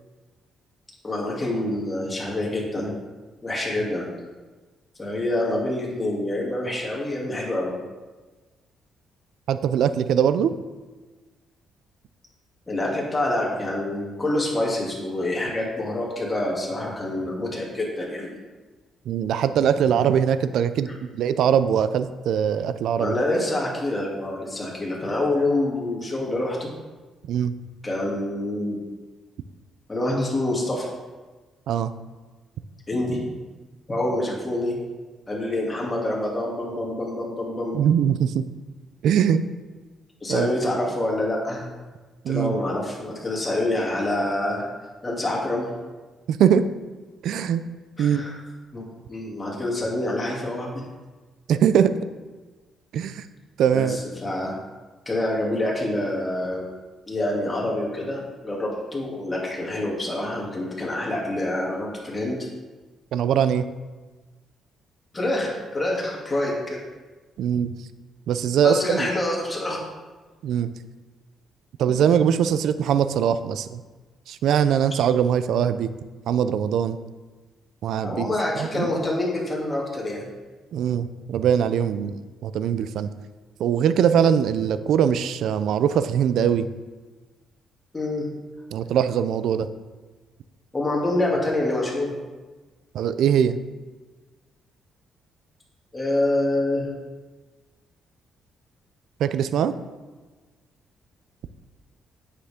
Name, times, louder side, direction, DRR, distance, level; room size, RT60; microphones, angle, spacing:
voice 1, 1.0-2.9 3.4-4.1 5.0-7.8 12.7-18.4 23.0-26.7 27.8-28.8 29.9-30.9 32.9-33.2 33.9-34.7 35.3-37.8 40.2-41.6 42.3-44.7 45.0-45.7 48.0-48.3 48.7-50.8 53.7-54.0 54.2-54.5 55.1-56.7 57.1-62.4 65.1-66.8 68.6-69.8 78.0-80.3 87.9-88.3 90.7-92.2 95.9-96.9, left 1 dB, 20° left, -3 dB, 2.6 m, -26 dB
voice 2, 9.5-10.5 19.1-23.2 27.3-27.5 31.7-31.9 37.7-38.4 39.0-39.4 40.3-40.5 42.2-42.6 46.3-46.6 47.2-47.6 48.0-48.2 51.5-51.9 52.9-53.3 53.6-54.0 63.1-63.7 67.4-67.7 68.3-69.1 70.4-70.7 71.8-73.8 74.3-75.9 76.3-77.0 77.8-78.9 80.7-83.1 83.6-86.7 88.7-89.7 92.9-93.6 99.2-99.7, right 8 dB, 75° right, 13 dB, 0.4 m, -22 dB
9.1 x 6.9 x 3.6 m, 1.3 s
cardioid pair, 90°, 0 cm